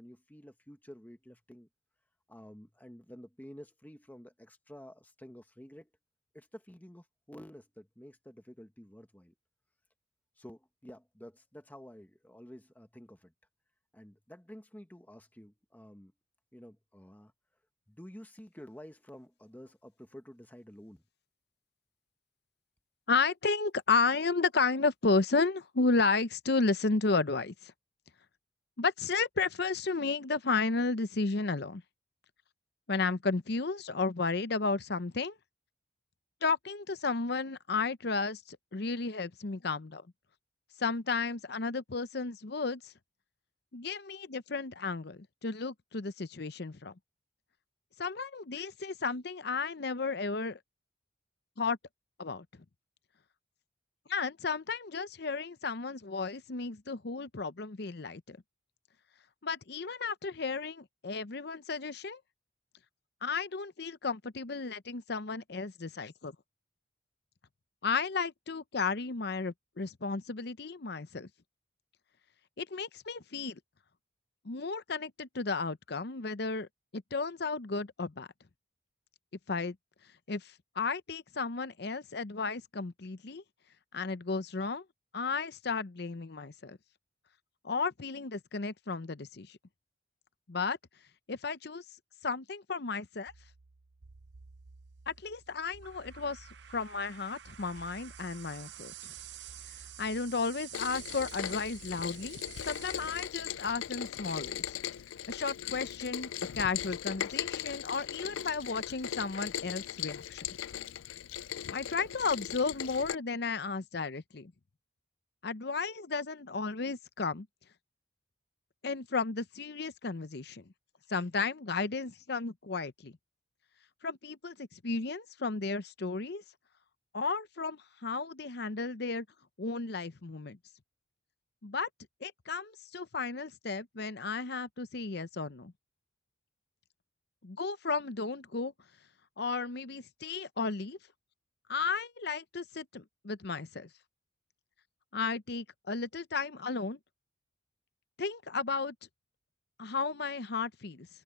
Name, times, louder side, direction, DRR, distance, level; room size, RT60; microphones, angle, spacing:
voice 1, 0.0-1.7 2.3-5.9 6.3-9.3 10.4-13.3 13.9-16.1 16.5-17.3 17.9-21.0, equal, 10° left, 1.0 m, -51 dB
voice 2, 23.1-27.7 28.8-31.8 32.9-35.4 36.4-40.0 40.8-42.9 43.7-46.9 48.0-50.6 51.6-51.8 52.2-52.5 54.1-58.4 59.4-62.2 63.2-66.3 67.8-71.3 72.6-73.6 74.4-76.7 76.9-78.3 79.5-79.8 80.3-83.4 83.9-84.8 85.1-86.8 87.6-89.6 90.5-90.8 91.3-91.8 92.2-93.3 95.1-99.1 100.0-102.4 102.6-104.6 105.3-110.5 111.7-114.5 115.4-117.5 118.8-120.6 121.1-123.1 124.0-126.4 127.1-129.3 129.6-130.6 131.6-131.9 132.2-135.7 137.4-138.7 139.4-141.0 141.7-143.9 145.1-147.0 148.2-148.9 149.8-151.1, left 4 dB, 55° left, 0.7 m, -33 dB
sound 1, 93.3-103.3, right 9 dB, 60° right, 0.7 m, -49 dB
Rain, 100.7-113.2, left 10 dB, 90° left, 0.4 m, -39 dB
open air
head